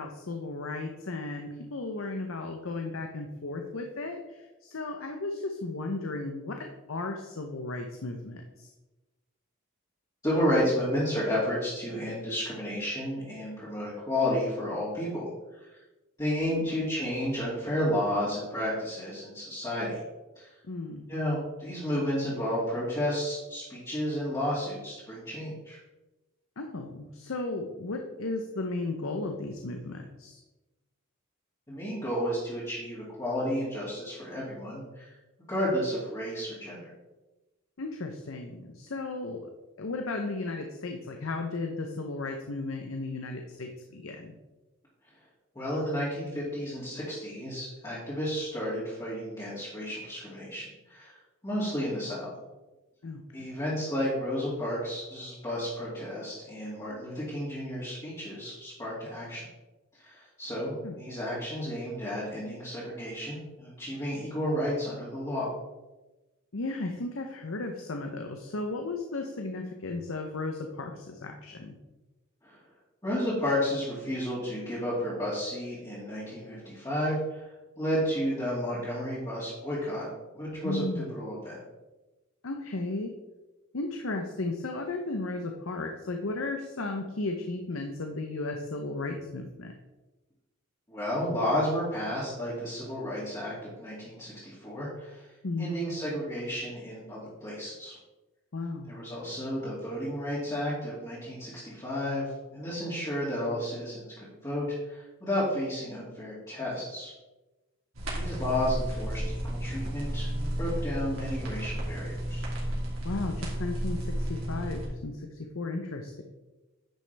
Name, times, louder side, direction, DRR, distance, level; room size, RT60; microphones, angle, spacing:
voice 1, 0.0-8.7 16.5-16.7 20.7-21.1 26.6-30.4 37.8-39.5 39.8-44.4 53.0-53.6 60.8-61.0 66.5-71.7 80.6-81.1 82.4-83.1 83.7-89.7 95.4-95.8 98.5-98.9 113.0-115.3 115.5-116.2, left 2 dB, 75° left, 4 dB, 0.8 m, -35 dB
voice 2, 10.2-15.3 15.6-15.7 16.2-20.0 20.4-20.5 21.1-25.8 31.7-35.1 35.5-36.8 45.5-51.2 51.4-52.3 53.3-59.5 60.0-65.5 72.4-72.6 73.0-77.5 77.8-80.1 80.3-81.6 90.9-95.3 95.6-97.9 98.9-107.1 108.1-112.5, equal, 20° left, -9 dB, 2.4 m, -32 dB
sound 1, 107.9-114.9, right 1 dB, 70° right, 2.8 m, -33 dB
9.8 x 6.3 x 3.4 m, 1.1 s
head